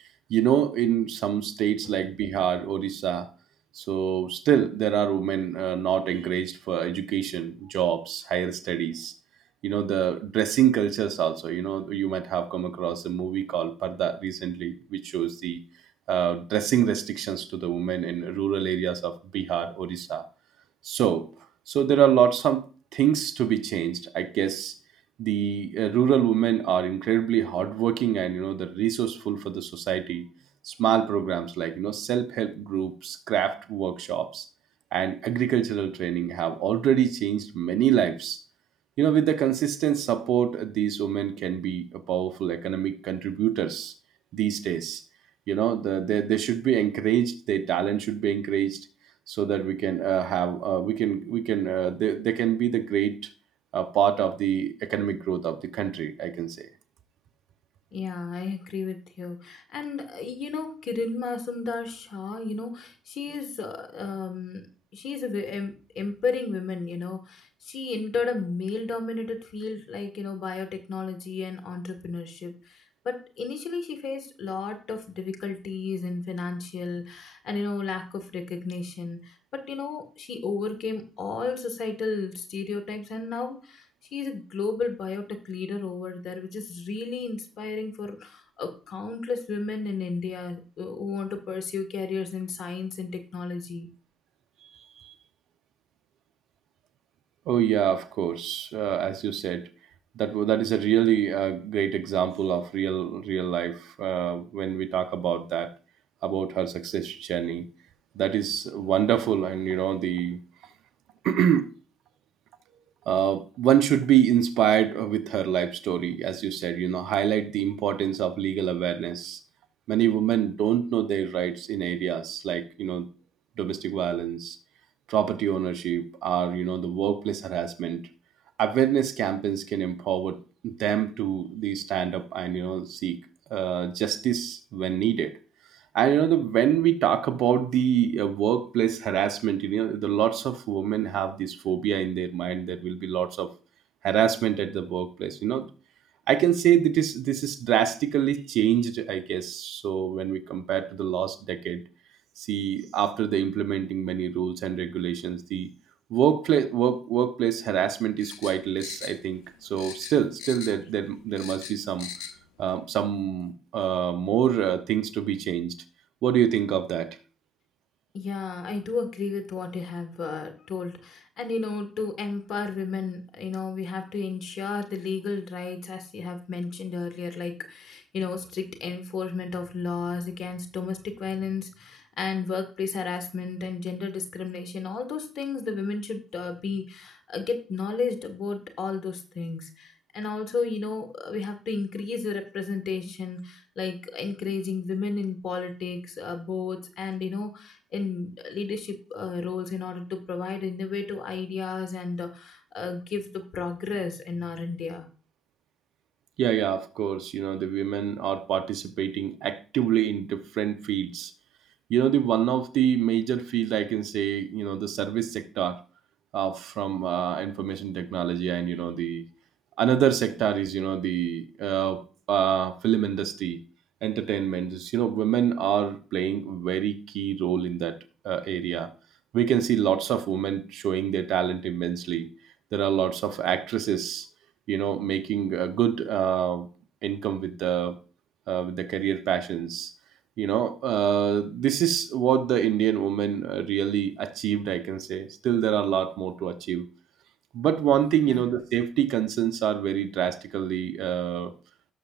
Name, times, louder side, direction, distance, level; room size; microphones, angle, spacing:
voice 1, 0.3-3.3 3.7-9.1 9.6-15.6 16.1-20.3 20.8-21.3 21.7-22.7 22.9-24.8 25.2-30.3 30.6-34.5 34.9-38.4 39.0-43.9 44.3-45.0 45.5-48.9 49.3-53.2 53.7-56.7 94.6-94.7 95.0-95.1 97.5-99.7 100.2-105.7 106.2-107.7 108.2-110.4 111.2-111.7 113.1-119.4 119.9-123.1 123.6-124.6 125.1-128.0 128.6-133.2 133.5-135.4 135.9-143.5 144.0-145.7 146.3-151.8 152.4-155.7 156.1-162.1 162.6-165.8 166.2-167.2 206.4-211.3 211.9-215.8 216.3-219.2 219.8-223.6 224.0-228.0 228.2-228.9 229.3-232.3 232.7-234.3 234.7-236.7 237.0-238.0 238.5-239.9 240.4-246.9 247.5-251.5, right 10 dB, 75° right, 0.8 m, -26 dB
voice 2, 57.9-64.6 64.9-83.9 84.1-93.9 168.1-205.1 248.3-248.5, left 4 dB, 70° left, 1.7 m, -33 dB
sound 1, 158.2-159.5 159.8-160.9 161.2-162.4 162.7-162.8, left 9 dB, 85° left, 0.8 m, -39 dB
17.0 x 6.8 x 2.5 m
hypercardioid pair, 50°, 0 cm